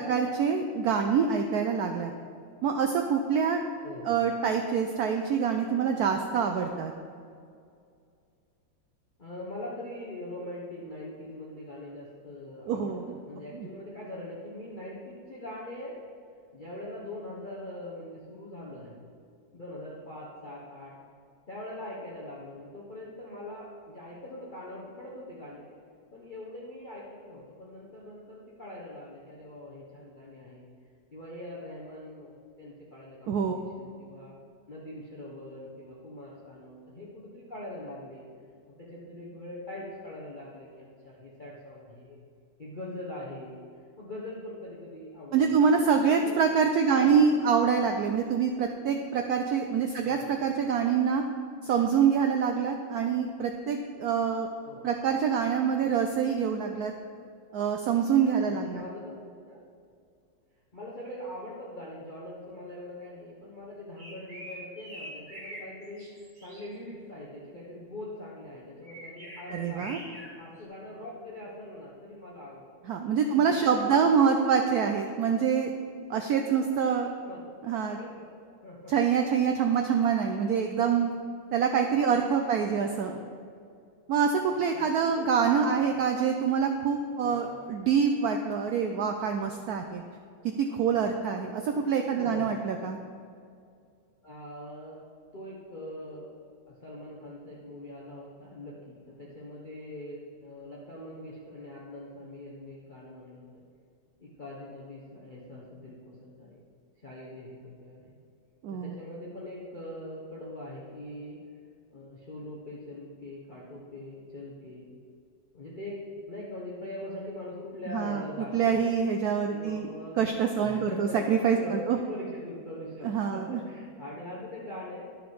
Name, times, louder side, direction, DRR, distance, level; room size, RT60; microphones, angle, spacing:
voice 1, 0.0-2.1 2.6-3.6 4.0-6.9 12.7-13.2 13.5-13.7 33.3-33.6 45.3-51.2 51.6-54.5 54.8-56.9 57.5-58.8 69.5-70.0 72.8-75.7 76.1-77.1 77.7-78.0 78.9-81.1 81.5-83.2 84.1-90.0 90.6-93.0 108.6-109.0 117.9-118.3 118.5-119.9 120.2-122.0 123.0-123.6, right 6 dB, 85° right, 4 dB, 0.8 m, -26 dB
voice 2, 3.8-4.2 9.2-16.0 16.5-19.0 19.5-20.9 21.5-25.8 26.1-30.7 31.1-34.4 34.7-38.2 38.7-42.2 42.6-43.6 44.0-46.4 46.9-47.2 50.0-50.4 54.6-54.9 58.4-59.1 59.4-59.6 60.7-72.7 73.3-75.0 76.6-76.8 77.2-77.5 77.9-78.3 78.6-78.9 82.2-82.8 83.1-83.3 84.5-86.0 87.2-87.5 92.2-92.6 94.2-95.0 95.3-96.3 96.7-103.6 104.2-106.6 107.0-108.2 108.7-111.4 111.9-114.9 115.5-116.0 116.3-118.9 119.5-120.2 120.6-121.2 121.6-125.0, left 1 dB, 35° left, -5 dB, 0.9 m, -42 dB
sound 1, 64.0-65.7 66.0-66.6 68.8-70.3, right 1 dB, 45° right, 1.7 m, -44 dB
12.0 x 5.0 x 4.7 m, 2.3 s
omnidirectional pair, 2.2 m